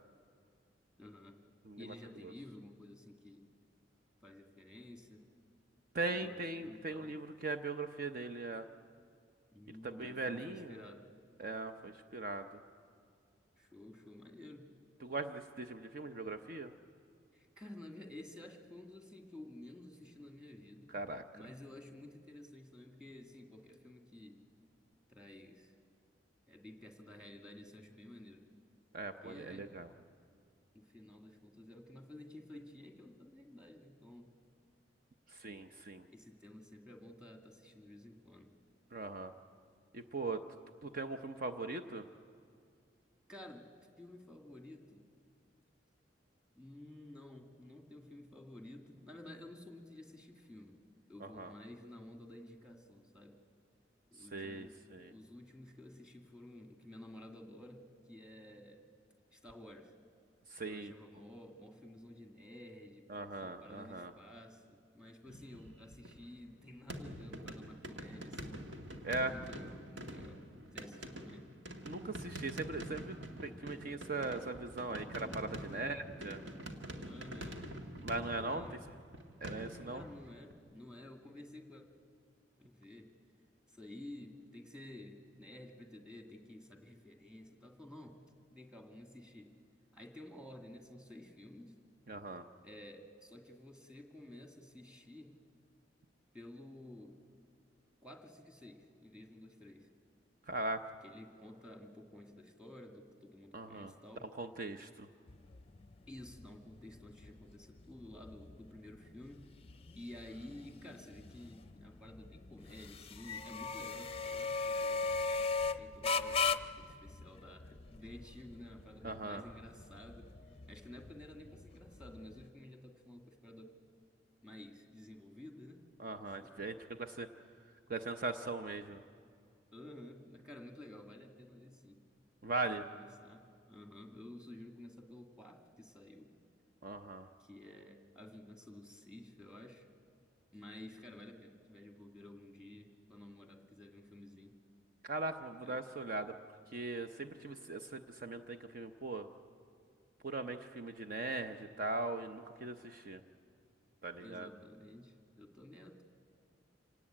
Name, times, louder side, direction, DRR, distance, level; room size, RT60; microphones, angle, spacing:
voice 1, 1.0-1.4 1.8-3.4 4.2-5.2 6.1-7.1 9.5-11.1 13.6-14.7 17.3-20.9 21.3-24.4 25.1-25.7 26.5-28.4 29.2-29.7 30.7-34.3 36.1-38.5 43.3-43.7 44.0-45.0 46.6-50.8 51.1-53.4 54.1-54.7 55.1-57.8 58.1-58.8 59.3-59.9 60.6-68.6 69.2-70.4 70.7-71.5 75.7-76.1 77.0-77.6 78.1-78.8 79.7-81.9 82.6-83.1 83.7-88.2 88.5-89.5 89.9-91.8 92.6-95.3 96.3-97.2 98.0-99.9 101.0-104.3 106.1-109.4 110.0-115.2 115.8-116.5 116.7-120.3 120.7-123.7 124.4-125.8 126.2-126.5 129.7-132.0 132.9-136.3 137.4-139.9 140.5-144.6 145.6-145.8 154.2-156.0, left 1 dB, 5° right, 3 dB, 2.0 m, -53 dB
voice 2, 1.6-1.9 2.2-2.3 5.9-8.7 9.8-10.8 11.4-12.6 15.0-16.7 20.9-21.2 28.9-29.9 35.3-36.1 38.9-39.3 39.9-40.4 40.8-42.1 51.2-51.5 54.2-55.1 60.5-60.9 63.1-64.1 69.0-69.3 71.8-73.2 73.4-76.4 78.0-78.8 79.4-80.0 92.1-92.5 100.5-100.8 103.5-103.9 104.4-105.1 119.0-119.4 126.0-127.3 127.9-129.0 132.4-132.8 136.8-137.3 145.0-146.3 146.7-149.3 150.2-153.2 154.0-154.5, right 3 dB, 50° right, 8 dB, 0.7 m, -40 dB
sound 1, 65.3-66.5 66.9-80.5, equal, 80° right, 1.8 m, -47 dB
sound 2, 105.3-122.5, left 4 dB, 30° left, 0.5 m, -40 dB
27.0 x 18.5 x 8.8 m, 2.2 s
head